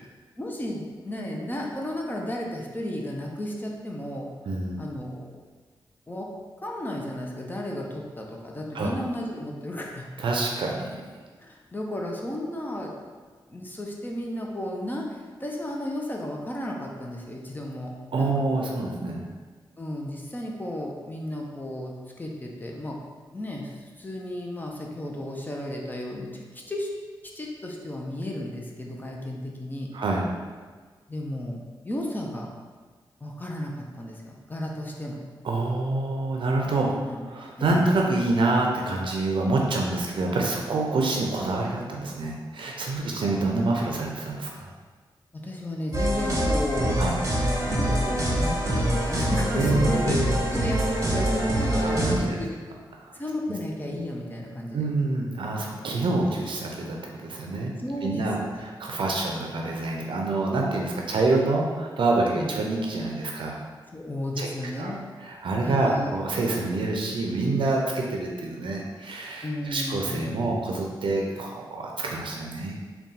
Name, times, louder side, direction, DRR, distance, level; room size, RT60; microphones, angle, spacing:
voice 1, 0.4-4.3 4.8-5.2 6.1-6.3 6.6-10.1 11.4-13.0 13.5-18.8 19.8-23.0 23.3-26.9 27.3-29.9 31.1-32.5 33.2-35.2 36.8-37.2 37.6-37.9 45.3-47.0 47.6-52.6 53.2-54.9 57.8-58.6 58.9-59.3 62.3-62.6 63.9-65.0 65.6-66.1 69.4-70.4, left 1 dB, 20° left, -1 dB, 0.6 m, -33 dB
voice 2, 4.5-4.8 8.7-8.9 10.2-11.0 18.1-19.2 29.9-30.3 35.4-36.9 37.3-44.7 47.0-47.2 48.6-48.7 49.6-50.2 51.8-52.4 53.0-53.2 54.7-57.7 58.0-63.6 64.4-64.5 64.8-64.9 65.2-72.7, right 2 dB, 75° right, 0 dB, 0.5 m, -27 dB
sound 1, 45.9-52.2, right 1 dB, 35° right, 0.9 m, -25 dB
4.0 x 2.3 x 3.8 m, 1.4 s
cardioid pair, 70°, 9 cm